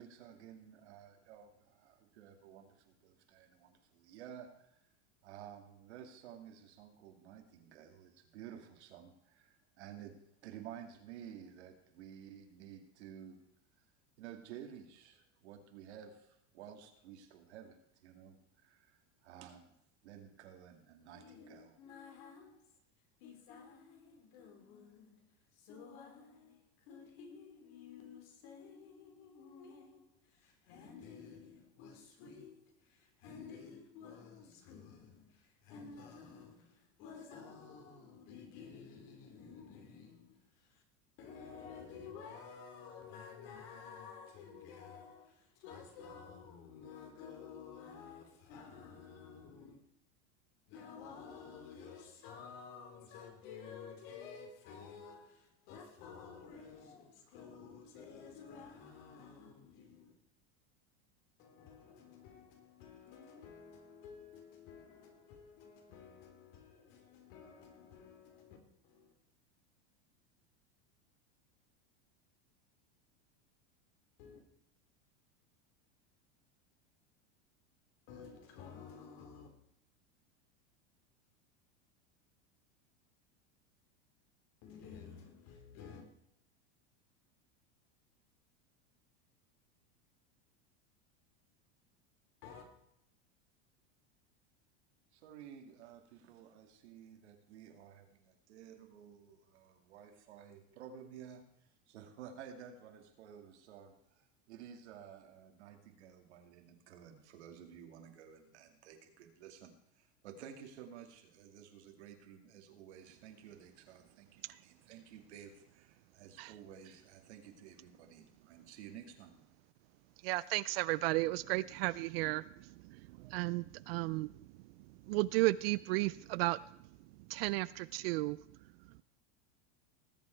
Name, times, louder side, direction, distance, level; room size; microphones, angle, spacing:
voice 1, 0.0-4.8 5.2-13.4 13.8-13.9 14.2-19.8 20.0-21.8 23.3-23.4 95.1-119.4, right 9 dB, 80° right, 2.5 m, -53 dB
voice 2, 21.1-22.6 23.2-40.8 41.2-49.8 50.7-60.1 61.4-68.6 68.8-69.1 74.2-74.4 78.1-79.5 84.6-86.0 92.4-92.6, left 6 dB, 60° left, 3.3 m, -53 dB
voice 3, 120.2-128.4 128.9-129.0, right 20 dB, 60° right, 0.5 m, -35 dB
19.0 x 8.0 x 4.6 m
supercardioid pair, 145°, 33 cm